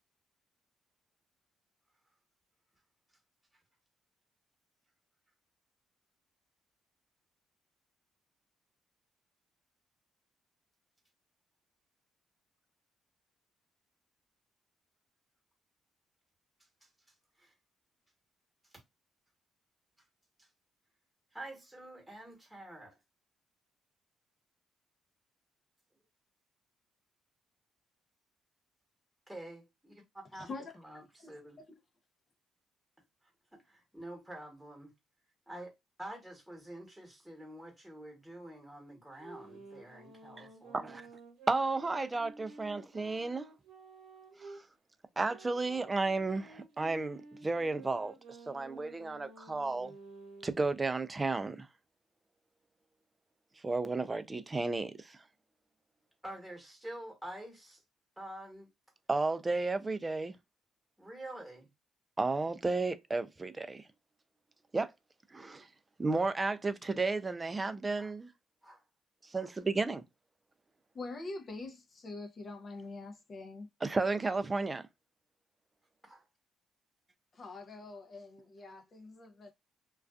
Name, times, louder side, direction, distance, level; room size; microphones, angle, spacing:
voice 1, 21.3-23.0 29.3-30.0 30.3-30.5 30.8-31.6 33.5-34.9 35.5-35.7 36.0-40.9 56.2-57.8 58.2-58.7 61.0-61.7 68.0-68.1 68.6-68.8 69.4-69.5 76.0-76.2, right 1 dB, 5° right, 1.2 m, -47 dB
voice 2, 30.3-30.7 31.2-31.3 31.7-31.8 70.9-73.7 77.3-79.5, left 3 dB, 40° left, 0.6 m, -44 dB
sound 1, 39.2-44.6 45.3-50.6, right 3 dB, 85° right, 0.9 m, -53 dB
voice 3, 41.5-43.5 44.4-44.6 45.2-48.1 48.5-49.9 50.4-51.7 53.6-55.2 59.1-60.3 62.2-63.8 64.7-64.9 65.3-65.7 66.0-68.3 69.2-70.0 73.8-74.8, right 3 dB, 25° right, 0.3 m, -33 dB
2.4 x 2.3 x 2.3 m
cardioid pair, 90°, 0 cm